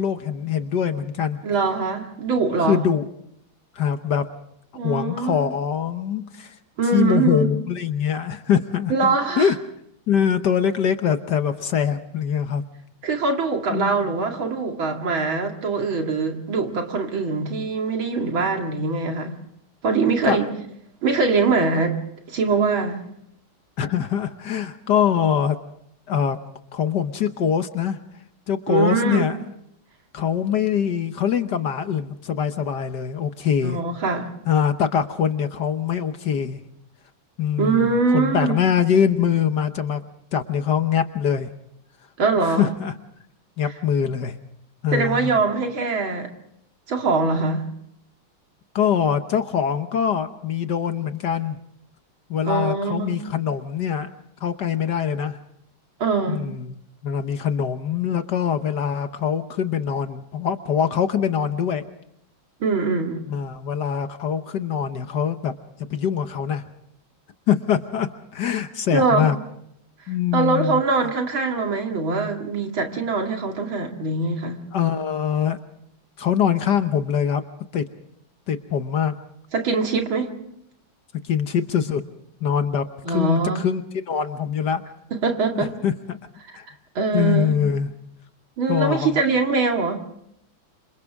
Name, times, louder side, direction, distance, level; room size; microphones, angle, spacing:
voice 1, 0.0-1.4 2.6-3.1 3.7-4.3 4.8-6.5 6.9-9.6 10.1-12.6 13.7-13.9 20.2-20.5 23.8-25.6 26.1-26.4 26.7-28.0 28.5-29.4 30.1-33.8 34.5-36.6 37.4-40.0 40.3-41.5 42.5-42.9 43.6-44.4 44.8-45.4 48.7-51.6 52.3-54.1 54.4-55.4 56.3-61.9 63.3-65.5 65.9-66.6 67.5-69.4 70.1-70.8 74.7-75.6 76.2-77.4 77.7-77.9 78.5-79.1 81.2-82.0 82.4-84.8 85.5-86.2 86.5-86.7 87.1-87.9 88.7-89.2, left 8 dB, 60° left, 1.5 m, -23 dB
voice 2, 1.4-2.8 4.7-5.5 6.8-7.5 8.9-9.5 13.0-19.3 19.8-20.5 21.0-22.0 22.3-23.0 28.7-29.3 33.6-34.3 37.6-38.6 42.2-42.7 44.9-46.3 46.9-47.6 52.4-53.2 56.0-56.5 62.6-63.2 68.9-69.2 70.3-74.6 79.5-80.4 83.0-83.7 85.1-85.8 86.9-87.5 88.6-90.0, right 4 dB, 70° right, 3.1 m, -23 dB
28.5 x 26.5 x 3.6 m
omnidirectional pair, 2.3 m